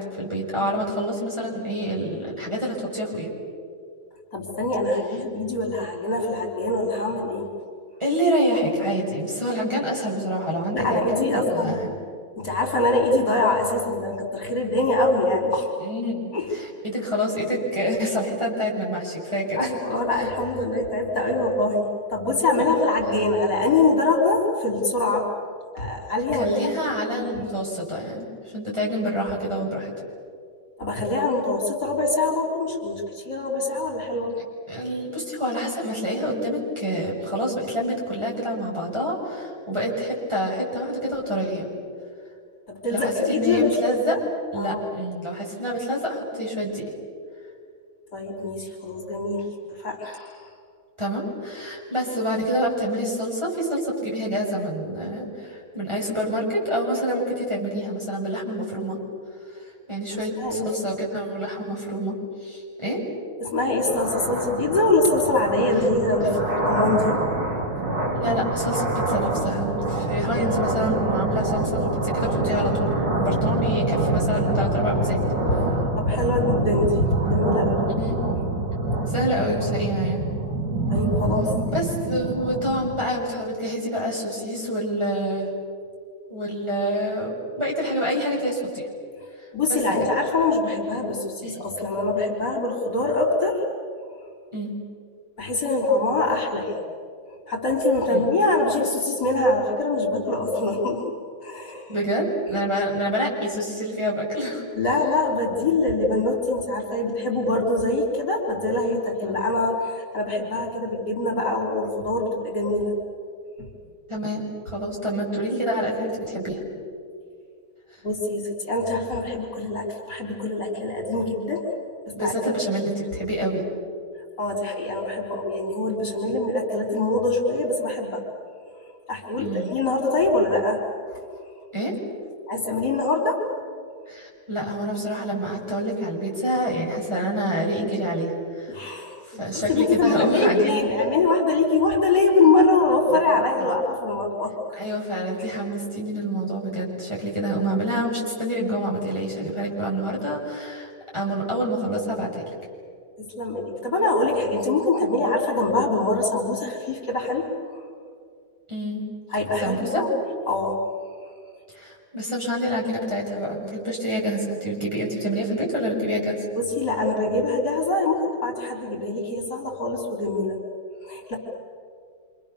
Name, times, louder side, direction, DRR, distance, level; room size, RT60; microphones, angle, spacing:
voice 1, 0.0-3.3 8.0-11.9 15.8-19.7 26.3-29.9 34.7-41.7 42.9-44.1 44.5-46.9 51.0-59.0 59.5-63.0 66.2-66.3 68.2-75.2 78.0-78.1 79.1-80.3 81.6-85.5 86.3-88.9 89.7-90.1 91.4-91.6 94.5-94.8 98.1-98.4 101.9-104.6 109.2-109.4 114.1-116.6 122.1-123.7 129.4-129.8 131.7-132.0 134.1-138.8 139.3-140.8 143.1-143.2 143.6-143.7 144.8-152.5 158.7-159.0 159.6-160.0 161.7-166.5, equal, 15° right, -4 dB, 6.6 m, -27 dB
voice 2, 4.3-7.5 10.7-11.9 12.4-15.7 16.3-16.5 19.6-25.3 25.7-26.5 30.8-34.4 42.7-43.8 44.1-44.2 44.5-44.8 48.1-49.5 49.8-50.5 60.1-60.7 63.4-67.1 75.6-77.8 80.9-81.5 89.5-93.6 95.4-96.8 97.5-101.0 101.4-101.9 104.7-112.9 118.0-121.7 122.1-122.3 124.4-128.2 129.1-130.8 132.5-133.4 138.7-139.2 139.5-144.8 153.2-157.5 159.3-160.1 160.5-160.8 166.6-170.6 171.0-171.4, left 2 dB, 60° left, 0 dB, 5.0 m, -24 dB
sound 1, 63.9-83.0, right 2 dB, 65° right, 4.5 m, -25 dB
28.0 x 27.0 x 7.1 m, 2.2 s
omnidirectional pair, 2.1 m